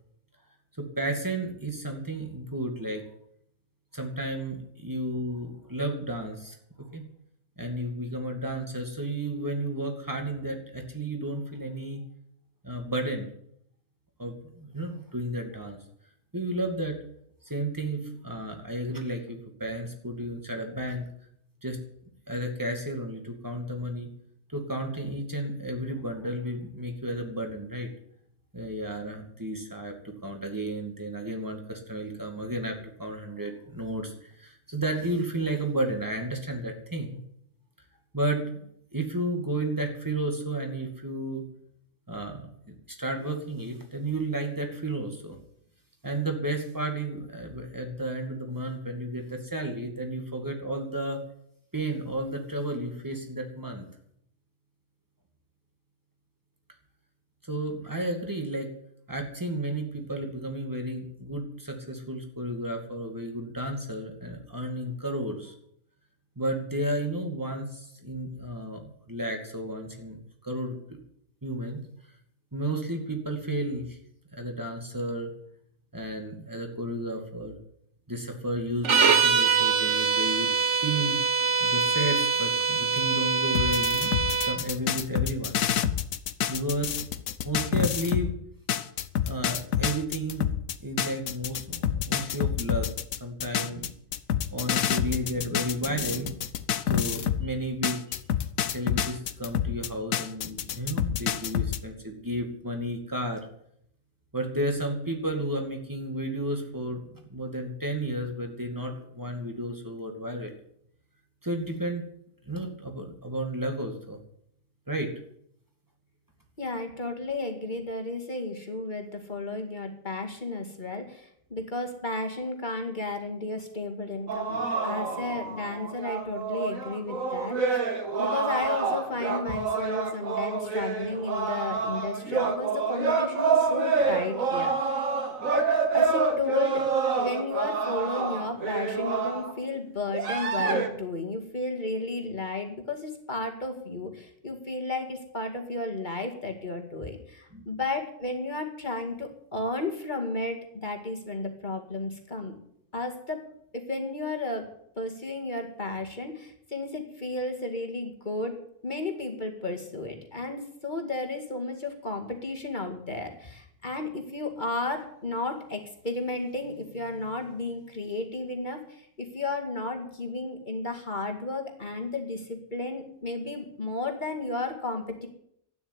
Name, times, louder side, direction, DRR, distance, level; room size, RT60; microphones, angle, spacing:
voice 1, 1.0-3.0 3.9-7.0 7.6-12.0 12.6-13.3 14.2-15.8 16.3-17.0 17.4-21.1 21.6-21.8 22.3-24.1 24.5-27.9 28.5-37.2 38.1-38.6 38.9-41.4 42.1-45.4 46.0-51.2 51.7-53.8 57.5-58.7 59.1-65.5 66.4-70.8 71.4-71.8 72.5-74.0 74.3-75.3 75.9-77.6 78.1-80.5 80.8-81.2 81.6-84.1 84.4-85.6 86.5-86.9 87.4-88.3 89.2-90.5 90.8-92.9 93.2-93.9 94.5-96.4 96.8-98.0 98.7-103.5 104.3-110.5 111.4-112.0 112.4-114.2 114.9-115.1 147.5-147.7, right 1 dB, 15° right, 3 dB, 2.4 m, -32 dB
sound 1, 78.8-84.6, right 5 dB, 65° right, 1.6 m, -24 dB
sound 2, 83.5-88.3 88.7-97.5 97.8-101.8, left 9 dB, 90° left, 1.3 m, -28 dB
voice 2, 116.6-127.8 128.2-135.0 135.9-136.9 137.2-152.6 152.9-153.4 153.7-154.7 155.0-158.6 158.8-175.3, left 2 dB, 35° left, 3 dB, 2.3 m, -33 dB
sound 3, 124.3-139.5 140.1-140.9, right 5 dB, 80° right, 2.1 m, -27 dB
12.5 x 9.7 x 9.7 m, 0.70 s
omnidirectional pair, 1.4 m